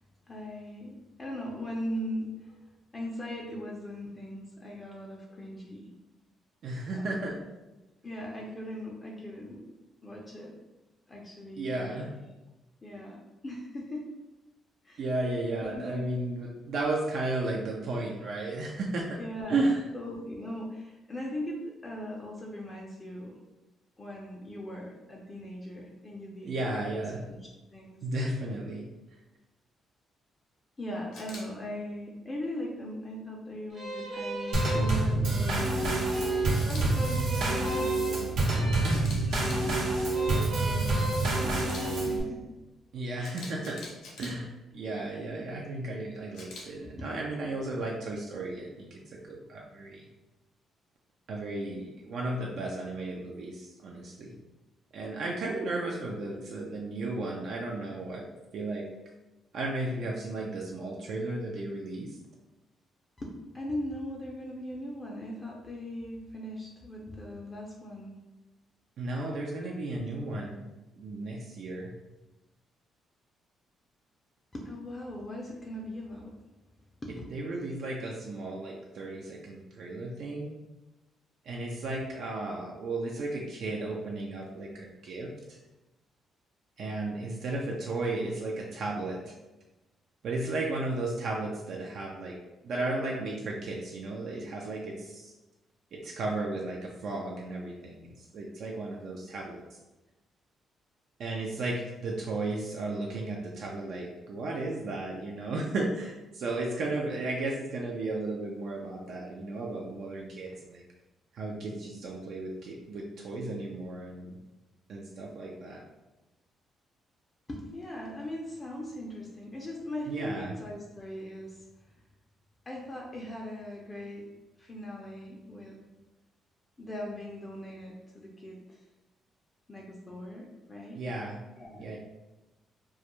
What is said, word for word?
I I don't know, when anxiety was doing things, I got a lot of cringy. And yeah, I couldn't I couldn't watch it actually. Yeah, Yeah. yeah, yeah, But yeah. I mean, that was kind of like the point, right? yeah, totally. No. And I think it uh, also reminds you when you were a teenager and you did Yeah, yeah, strange things. definitely. Yeah, I don't know. I I really like them. I thought they were good. I only have the Yeah. Yeah, yeah, yeah, I think I, I liked it. No, I mean, I also like Toy Story. I think it's a good, a very, a very one of the best animated movies, honestly. And I'm kind of nervous for the for the new one. I don't know. I feel like I don't know if you have seen like the small trailer that they released. I didn't know there were gonna be a new one. I thought they finished with the last one. No, there's gonna be a new one next year. Oh wow, what is it gonna be about? It they released like a small like thirty second trailer thing, and it's like uh well it's like a kid opening up like a gift, and instead of a toy it's like a tablet, but it's like one of those tablets that have like that are like made for kids, you know, it has like its it's covered with like a frog and everything. It's it's like one of those tablets, and it's like the toys are looking at the tablet like what is that, you know. So it's kind of, I guess it's gonna be a little bit more about that, you know, about modern kids, like how kids just don't play with ki- with toys anymore, and and stuff like that. Yeah, I mean, it sounds interesting. It's just my thing with Yeah, Toy Story is I thought it had a great finale with them being donated to the kid next door, right? yeah, yeah,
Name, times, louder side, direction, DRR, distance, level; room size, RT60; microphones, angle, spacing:
voice 1, 0.3-2.6 2.9-5.9 6.9-7.4 8.0-9.7 10.0-10.5 11.1-12.2 12.8-14.1 14.8-15.2 15.6-16.2 19.2-23.4 24.0-26.5 26.9-27.4 27.7-28.0 30.8-35.9 36.7-42.5 46.8-46.9 55.8-56.4 63.2-68.2 69.9-70.0 74.5-76.4 77.0-77.1 117.5-121.7 122.7-124.3 124.6-125.8 126.8-128.8 129.7-131.0 131.6-131.8, left 1 dB, 25° left, -2 dB, 0.4 m, -40 dB
voice 2, 6.6-7.4 11.6-12.1 15.0-19.2 19.5-19.8 26.4-27.2 28.0-28.8 42.9-43.8 44.2-50.1 51.3-54.4 54.9-58.2 58.5-58.8 59.5-62.2 69.0-70.6 71.0-71.9 77.3-80.5 81.4-85.6 86.8-89.3 90.2-92.3 92.6-95.3 95.9-99.8 101.2-110.8 111.3-114.4 114.9-115.8 120.1-120.5 130.9-131.4 131.8-132.0, right 2 dB, 70° right, -1 dB, 0.3 m, -34 dB
Camera, 31.1-31.4 36.5-36.8 38.9-39.6 41.5-41.8 43.2-44.3 46.3-46.6, left 3 dB, 85° left, 0.6 m, -44 dB
sound 1, 33.7-42.0, right 1 dB, 50° right, 0.7 m, -38 dB
Drum kit / Snare drum / Bass drum, 34.5-42.2, right 2 dB, 85° right, 0.8 m, -27 dB
2.2 x 2.0 x 2.9 m, 1.0 s
cardioid pair, 90°, 0 cm